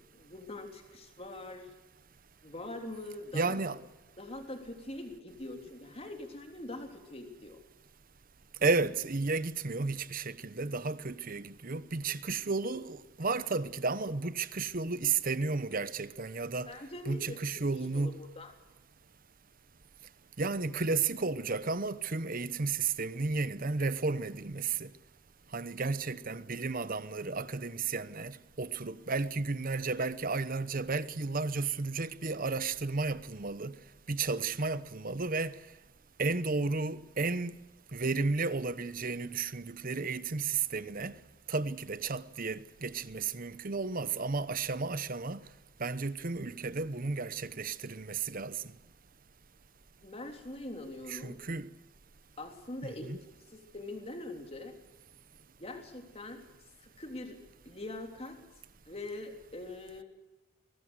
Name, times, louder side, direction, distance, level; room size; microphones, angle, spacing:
voice 1, 0.1-1.7 2.4-3.6 4.2-7.6 16.7-18.5 50.0-51.4 52.4-53.1 53.5-54.7 55.6-56.4 56.8-57.4 57.7-58.4 58.9-60.0, left 2 dB, 30° left, 3.3 m, -43 dB
voice 2, 3.3-3.8 8.6-16.7 17.1-18.2 20.4-24.9 25.5-33.8 34.1-35.6 36.2-37.6 37.9-41.2 41.5-45.4 45.8-48.6 51.1-51.7 52.8-53.2, right 4 dB, 40° right, 0.9 m, -33 dB
23.0 x 18.5 x 8.1 m
head